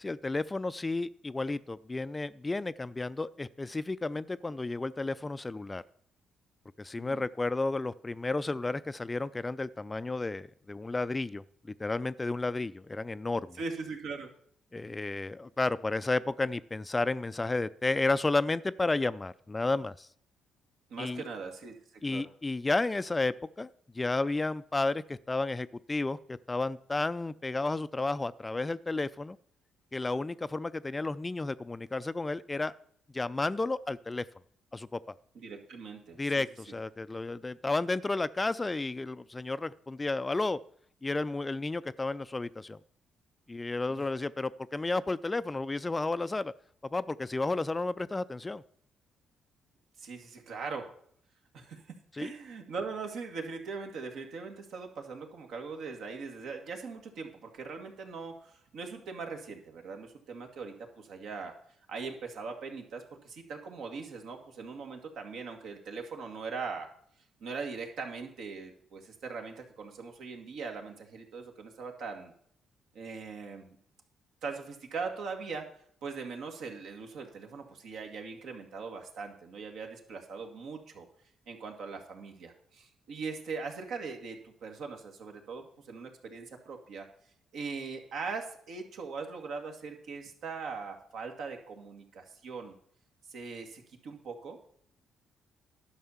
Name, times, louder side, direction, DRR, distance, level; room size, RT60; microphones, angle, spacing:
voice 1, 0.0-5.8 6.8-13.6 14.7-20.1 21.0-21.2 22.0-23.7 23.9-29.4 29.9-32.7 33.1-34.2 34.7-35.0 36.2-40.6 41.0-42.8 43.5-46.5 46.8-48.6 52.2-52.3, left 2 dB, 20° left, 16 dB, 0.4 m, -32 dB
voice 2, 13.6-14.3 20.9-21.7 22.0-22.3 35.3-36.7 43.9-44.1 50.0-50.8 51.5-51.8 52.1-61.5 61.9-66.9 67.4-72.3 72.9-73.8 74.4-81.1 81.5-87.0 87.5-92.8 93.3-94.6, right 4 dB, 75° right, 3 dB, 2.0 m, -40 dB
11.0 x 5.5 x 7.2 m, 0.62 s
cardioid pair, 90°, 0 cm